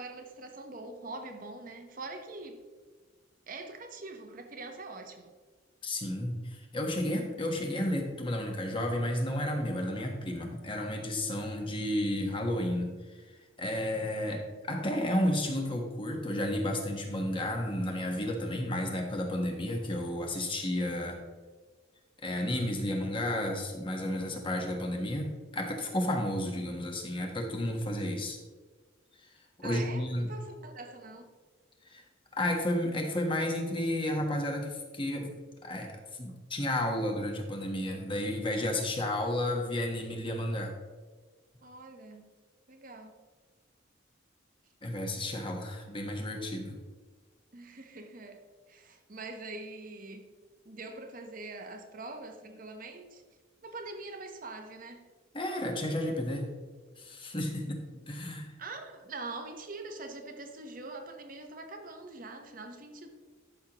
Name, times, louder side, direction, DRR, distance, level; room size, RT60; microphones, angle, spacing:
voice 1, 0.0-2.6 3.5-5.3 14.2-14.4 29.6-31.3 41.6-42.3 42.7-43.1 47.5-48.4 48.7-50.3 50.6-53.2 53.6-55.1 58.6-63.1, right 3 dB, 45° right, 5 dB, 1.0 m, -43 dB
voice 2, 5.8-13.2 13.6-14.4 14.7-21.2 22.2-28.4 29.6-30.3 31.9-32.0 32.4-35.3 35.6-40.7 44.8-46.8 55.3-56.5 57.0-58.5, left 1 dB, 25° left, 1 dB, 1.3 m, -32 dB
12.5 x 6.4 x 3.0 m, 1.4 s
head